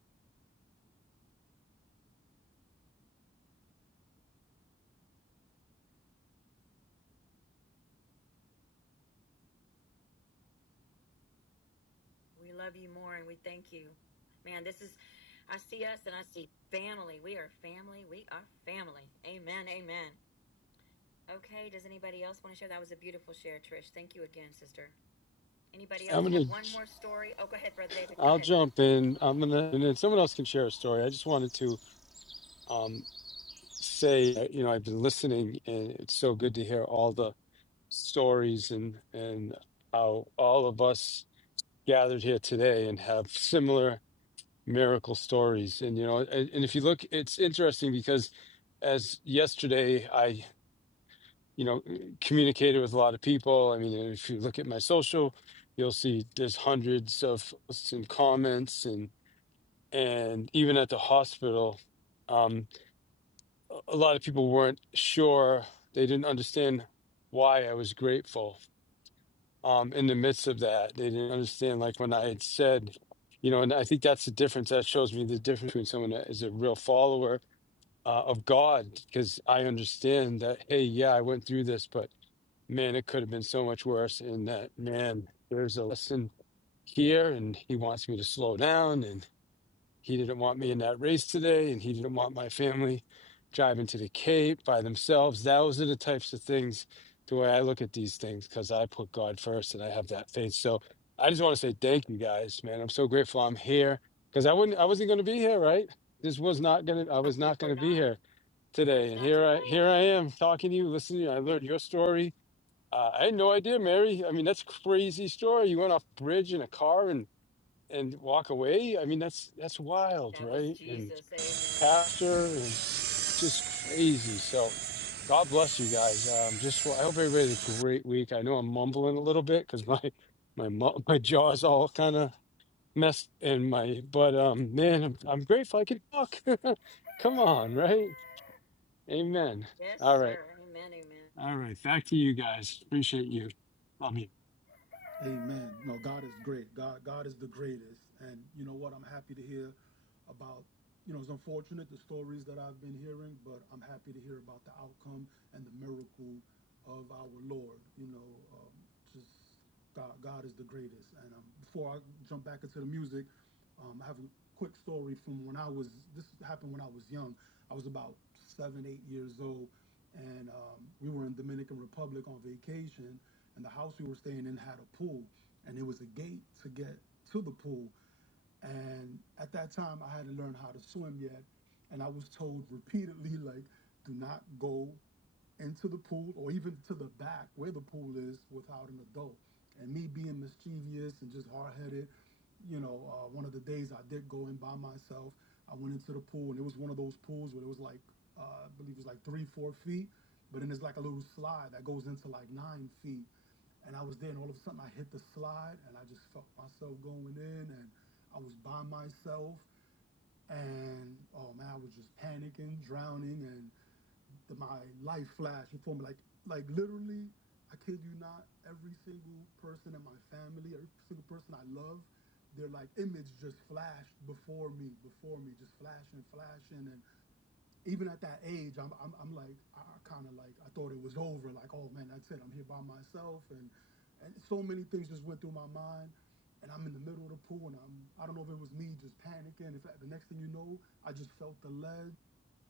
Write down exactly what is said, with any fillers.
We love you more, and we thank you. Man, this is, I see us and I see family. We are family. We are family. Amen. Amen. Okay. Does anybody else want to share? That was a beautiful share, Trish. Thank you again, sister. Anybody else have one more story? Oh, go ahead, Brother David. Go I'll ahead. jump in. I'm gonna, and then someone else can share a story. I just wanted to um, say, you know, I've been listening, and it's so good to hear all the stories and and how all of us gathered here today and have similar miracle stories. And you know, and, and if you look, it's interesting because as yesterday I, you know, communicated with a lot of people. I mean, if you look at my social, you'll see there's hundreds of some comments, and and even at the hospital, um, a lot of people weren't sure. They didn't understand why I was grateful. Um, in the midst of that, they didn't understand, like when I had said, you know, and I think that's the difference. That shows me the difference between someone that is a real follower uh, of God, because I understand that, hey, yeah, I went through this, but man, it could have been so much worse. And that, man, there's a lesson here, and he wants me to slow down, and he didn't want me in that race today, and he didn't want my family driving to the Cape by themselves. Those are the types of things, the way I look at these things, because I put God first and I have that faith. So I just want to say thank you guys, man. I'm so grateful I'm here, because I wouldn't, I wasn't going to be here, right? This was not going to, I was not going to be here today. And here I, here I am talking to you, listening to you. I learned your story. Uh, I had no idea, Mary. I mean, that's a crazy story. You went off a bridge in a car and and walk away. I mean, that's that's wild, that right? Jesus, and pastor, and just crazy. So God bless you guys. Um, just I hope everybody has a great week. I know I'm mumbling a little bit because my my mu- my jaw's all kind of messed in my. But um, man, I'm, I'm grateful I can talk. Come on, right? Amen. Yes, all right. Sir. Amen. Amen. All right. Back to you guys. Appreciate you. Love you. Amen. No, God is great. God, God is the greatest. And you know what? I'm happy to hear about, you know, it's unfortunate the stories that I've been hearing, but I'm happy to hear about the outcome and the miracle of our Lord. You know, um, just God, God is the greatest. And um, before I jump back into the music, um, I have a quick story from when I was, this happened when I was young. I was about seven, eight years old. And um, we were in Dominican Republic on vacation, and the house we were staying in had a pool, and there was a gate to get to the pool. And at that time, I hadn't learned how to swim yet, and I was told repeatedly, like, do not go into the pool or even to the back where the pool is without an adult. And me being mischievous and just hard-headed, you know, uh, one of the days I did go in by myself. I went into the pool, and it was one of those pools where it was like, uh, I believe it was like three, four feet, but then there's like a little slide that goes into like nine feet. And I was there, and all of a sudden I hit the slide, and I just felt myself going in, and I was by myself, and oh man, I was just panicking, drowning, and the, my life flashed before me, like, like literally, I kid you not, every single person in my family, every single person I love, their like image just flashed before me, before me, just flashing, flashing, and even at that age, I'm, I'm, I'm like, I kind of like, I thought it was over. Like, oh man, that's it. I'm here by myself, and and so many things just went through my mind. And I'm in the middle of the pool, and I'm, I don't know if it was me just panicking. If the next thing you know, I just felt the lead,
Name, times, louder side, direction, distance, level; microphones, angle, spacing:
voice 1, 12.4-14.0 14.4-20.2 21.3-24.9 25.7-28.5 106.9-108.1 108.8-109.9 120.3-122.0 139.8-141.3, left 3 dB, 80° left, 5.3 m, -43 dB
voice 2, 26.1-26.5 28.2-31.8 32.7-33.0 33.8-37.3 37.9-39.6 39.9-41.2 41.9-44.0 44.7-48.5 48.8-50.5 51.6-55.3 55.8-59.1 59.9-61.8 62.3-62.7 63.7-66.9 67.3-68.6 69.6-72.9 73.4-77.4 78.1-82.1 82.7-86.3 86.9-89.3 90.0-100.8 101.2-104.0 104.3-105.9 106.2-108.1 108.7-112.3 112.9-117.2 117.9-121.1 121.8-122.8 123.4-124.7 125.3-130.1 130.6-132.3 133.0-138.1 139.1-139.7 140.0-140.4 141.4-143.5 144.0-144.3, left 3 dB, 35° left, 0.5 m, -28 dB
sound 1, 26.2-34.4, equal, ahead, 5.3 m, -53 dB
sound 2, 121.4-127.8, right 12 dB, 55° right, 0.6 m, -35 dB
Chicken rooster, 136.8-138.6 144.7-146.5 148.7-148.8 149.1-149.4, left 5 dB, 55° left, 0.9 m, -47 dB
voice 3, 145.2-150.7 151.0-156.4 156.8-159.6 159.9-178.3 178.6-185.0 185.6-198.0 198.4-209.9 210.5-214.0 214.3-217.3 217.7-227.2 227.8-242.2, right 2 dB, 70° right, 1.9 m, -45 dB
head